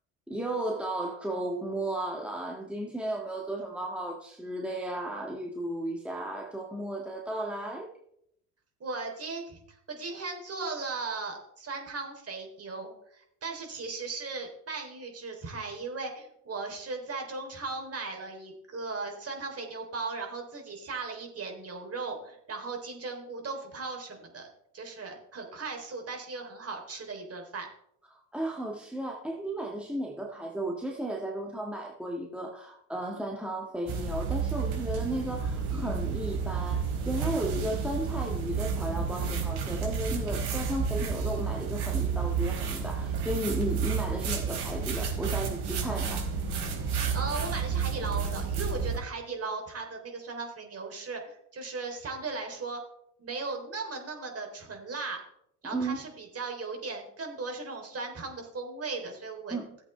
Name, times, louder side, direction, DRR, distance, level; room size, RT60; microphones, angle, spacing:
voice 1, 0.3-7.9 28.1-46.2 55.7-56.1 59.5-59.7, right 1 dB, ahead, 0 dB, 1.6 m, -34 dB
voice 2, 8.8-24.5 24.7-27.7 47.1-52.8 53.2-55.2 55.6-59.6, right 3 dB, 30° right, 3 dB, 3.6 m, -37 dB
sound 1, 33.9-49.0, right 6 dB, 50° right, 4.2 m, -31 dB
16.0 x 8.0 x 3.4 m, 0.75 s
hypercardioid pair, 85°, 48 cm